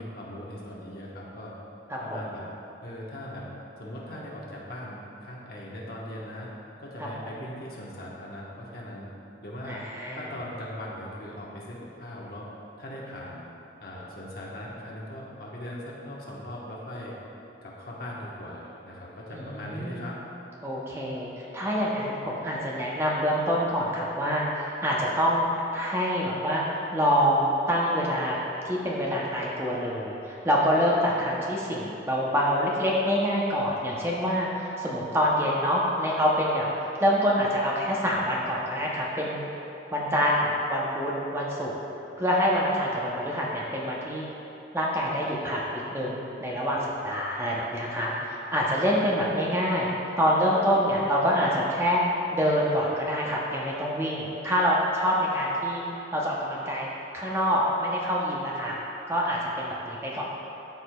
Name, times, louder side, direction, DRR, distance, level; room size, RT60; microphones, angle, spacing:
voice 1, 0.0-1.5 2.0-2.5 2.8-3.5 3.8-6.5 6.8-9.1 9.4-9.9 10.1-12.5 12.8-13.5 13.8-17.1 17.6-20.2, left 1 dB, 55° left, -4 dB, 1.1 m, -39 dB
voice 2, 1.9-2.2 7.0-7.1 9.7-10.2 19.3-20.0 20.6-28.4 28.6-39.4 39.9-41.7 42.2-44.2 44.7-49.9 50.2-55.8 56.1-56.9 57.1-58.8 59.1-60.2, equal, 15° right, -4 dB, 0.7 m, -26 dB
12.5 x 4.8 x 2.3 m, 2.9 s
head